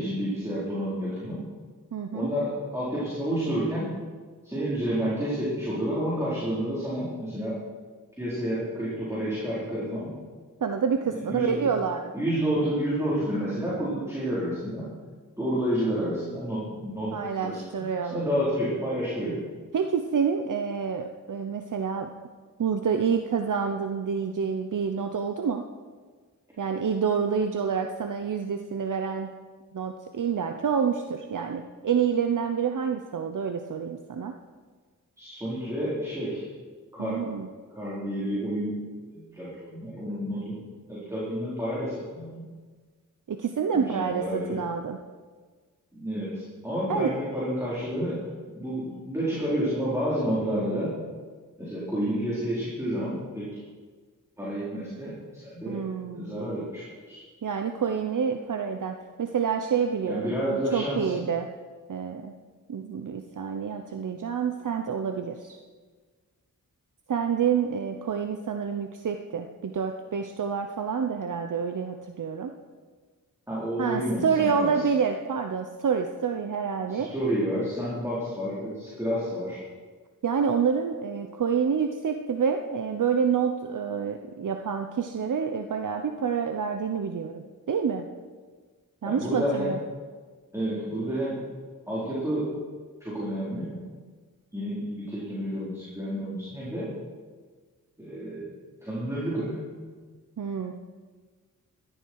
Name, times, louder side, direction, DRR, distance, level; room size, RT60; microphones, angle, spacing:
voice 1, 0.0-1.4 2.1-3.9 4.4-7.6 8.2-10.1 11.1-11.6 12.1-14.9 15.4-17.8 18.1-19.4 35.2-36.5 36.9-37.2 37.7-38.8 39.1-40.6 40.9-42.4 43.7-44.6 45.9-51.0 51.6-53.6 54.4-55.8 56.1-57.2 60.0-61.1 73.5-74.9 76.9-79.6 89.0-89.7 90.5-91.4 91.9-92.5 93.0-93.8 94.5-96.9 98.0-98.5 98.8-99.6, equal, 10° right, -9 dB, 4.5 m, -30 dB
voice 2, 1.9-2.3 10.6-12.1 17.1-18.2 19.7-22.1 22.6-25.6 26.6-29.3 29.7-34.3 37.0-37.5 43.3-45.0 46.9-47.1 55.6-56.3 57.4-61.5 61.9-62.3 62.7-65.6 67.1-72.5 73.8-77.1 80.2-88.1 89.0-89.8 100.4-100.7, right 6 dB, 65° right, 6 dB, 0.9 m, -28 dB
16.5 x 13.0 x 4.8 m, 1.5 s
wide cardioid pair, 110°, 33 cm